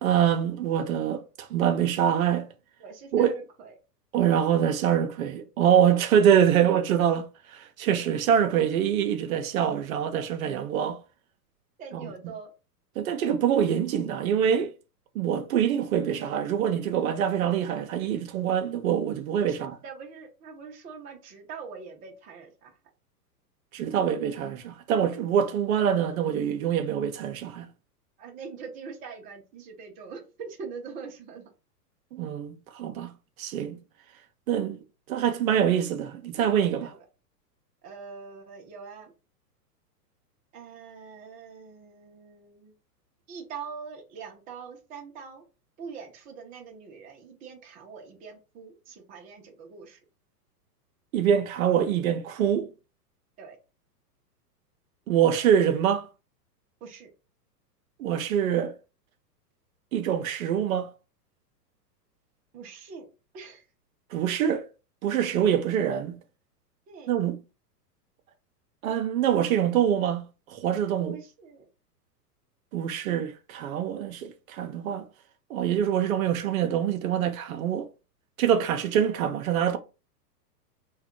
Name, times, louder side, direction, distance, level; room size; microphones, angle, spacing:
voice 1, 0.0-2.5 3.1-3.3 4.1-11.0 11.9-12.1 13.0-14.7 15.1-19.8 23.7-27.7 32.1-33.1 33.4-33.8 34.5-36.9 51.1-52.7 55.1-56.1 58.0-58.7 59.9-60.9 64.1-64.7 65.0-66.2 67.1-67.4 68.8-71.2 72.7-75.1 75.5-77.9 78.4-79.8, right 9 dB, 60° right, 0.6 m, -25 dB
voice 2, 2.8-3.7 11.8-12.5 19.5-22.7 28.2-31.5 36.8-36.9 37.8-39.1 40.5-42.7 43.3-45.4 45.8-50.0 53.4-53.6 56.8-57.1 62.5-63.1 63.3-63.6 66.9-67.1 71.0-71.7, right 5 dB, 20° right, 0.5 m, -43 dB
2.7 x 2.2 x 3.6 m
hypercardioid pair, 115°, 48 cm